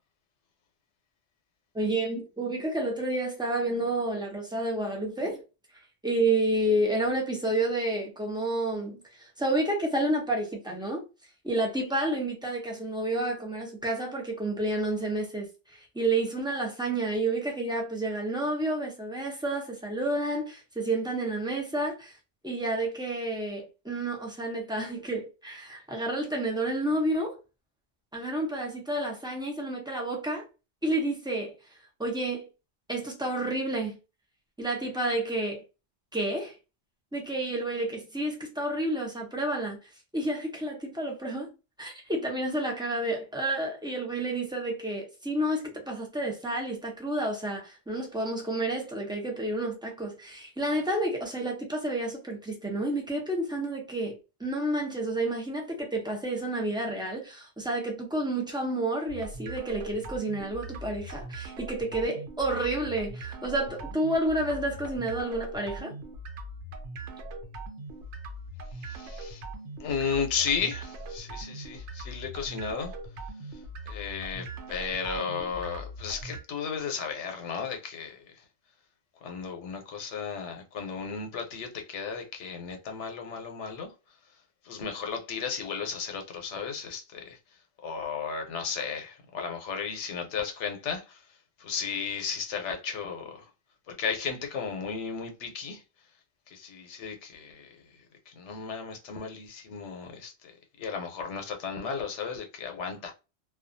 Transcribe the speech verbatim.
Oye, ubica que el otro día estaba viendo La Rosa de Guadalupe y era un episodio de cómo, o sea, ubica que sale una parejita, ¿no? Y la tipa lo invita de que a su novio a comer a su casa porque cumplían once meses y le hizo una lasaña y ubica que ya pues llega el novio, beso, beso, se saludan, se sientan en la mesa y ya de que, no, o sea, neta, de que agarra el tenedor el novio, agarra un pedacito de lasaña y se lo mete a la boca y le dice, oye, esto está horrible. Y la tipa de que, ¿qué? De que, y el güey de que, sí, es que está horrible, o sea, pruébala. Y ya de que la tipa lo prueba y también hace la cara de, "Ah", y el güey le dice de que, sí, no, es que te pasaste de sal y está cruda, o sea, no nos podemos comer esto, de que hay que pedir unos tacos. Y la neta, de que, o sea, y la tipa se veía súper triste, ¿no? Y me quedé pensando de que, no manches, o sea, imagínate que te pase eso en la vida real, o sea, de que tú con mucho amor y así, de que le quieres cocinar algo a tu pareja y que te quede horrible. O sea, ¿tú tú alguna vez le has cocinado a alguna pareja? Mm, sí, sí, sí, sí, sí le he cocinado, eh, pero pues es que tú debes de saber, ¿no? De que cuando una cosa, cuando un platillo te queda de que neta malo, malo, malo, pues mejor lo tiras y vuelves a hacer otro, ¿sabes? Este, o no sé, o a lo mejor y si no te das cuenta, pues sí, sí está gacho, porque hay gente como muy, muy picky, que sí dice de que, de que no mames, está malísimo, este, y a lo mejor no está tan malo, ¿sabes? De que aguanta.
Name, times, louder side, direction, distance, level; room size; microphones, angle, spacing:
voice 1, 1.7-5.4 6.0-11.0 11.4-22.2 22.4-27.4 28.1-30.4 30.8-31.5 32.0-32.5 32.9-34.0 34.6-35.6 36.1-36.5 37.1-39.8 40.1-41.5 41.8-65.9, right 1 dB, 5° right, 0.4 m, -30 dB
sound 1, 59.1-76.4, right 1 dB, 80° right, 0.9 m, -41 dB
voice 2, 68.7-69.4 69.8-72.9 73.9-78.3 79.2-83.9 84.6-87.4 87.8-91.2 91.6-93.5 93.9-95.8 96.5-100.5 100.8-103.1, left 6 dB, 85° left, 1.0 m, -34 dB
2.3 x 2.3 x 2.5 m
omnidirectional pair, 1.2 m